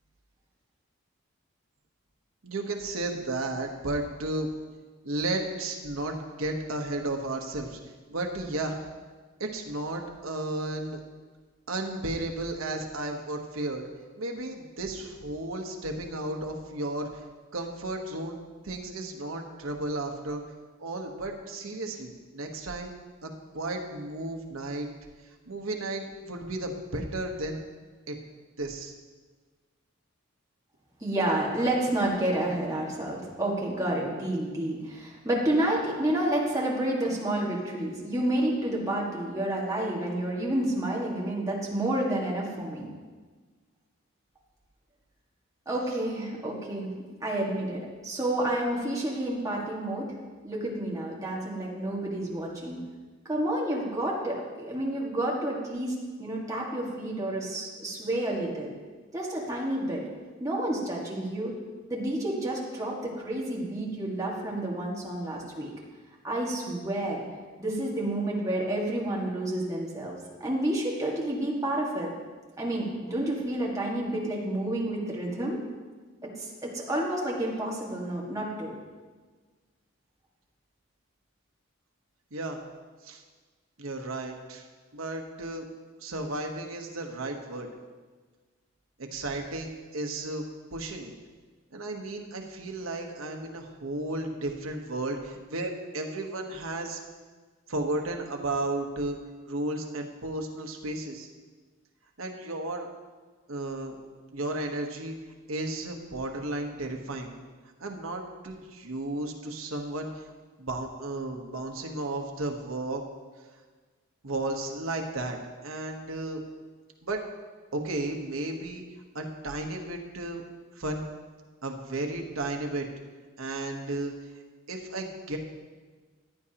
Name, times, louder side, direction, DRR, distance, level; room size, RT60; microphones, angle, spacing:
voice 1, 2.4-4.5 5.0-7.8 8.1-8.8 9.4-11.0 11.7-13.9 14.2-17.2 17.5-18.4 18.6-20.4 20.8-22.9 23.2-24.9 25.2-27.6 28.1-28.2 28.6-28.9 82.3-82.6 83.0-83.2 83.8-84.7 84.9-85.7 86.0-87.7 89.0-90.5 90.7-91.1 91.7-97.0 97.7-99.2 99.5-101.3 102.2-102.9 103.5-104.0 104.3-105.2 105.5-107.3 107.8-110.2 110.6-113.0 114.2-116.4 117.0-117.2 117.7-118.8 119.1-120.4 120.8-121.0 121.6-122.9 123.4-124.1 124.7-125.4, right 2 dB, 80° right, 2 dB, 1.1 m, -33 dB
voice 2, 31.0-42.9 45.6-46.9 47.2-50.1 50.4-52.8 53.3-58.7 59.1-60.0 60.4-61.5 61.9-65.7 66.2-67.2 67.6-72.1 72.6-75.6 76.2-78.7, right 1 dB, 15° right, -3 dB, 1.7 m, -30 dB
15.0 x 9.8 x 2.9 m, 1.4 s
head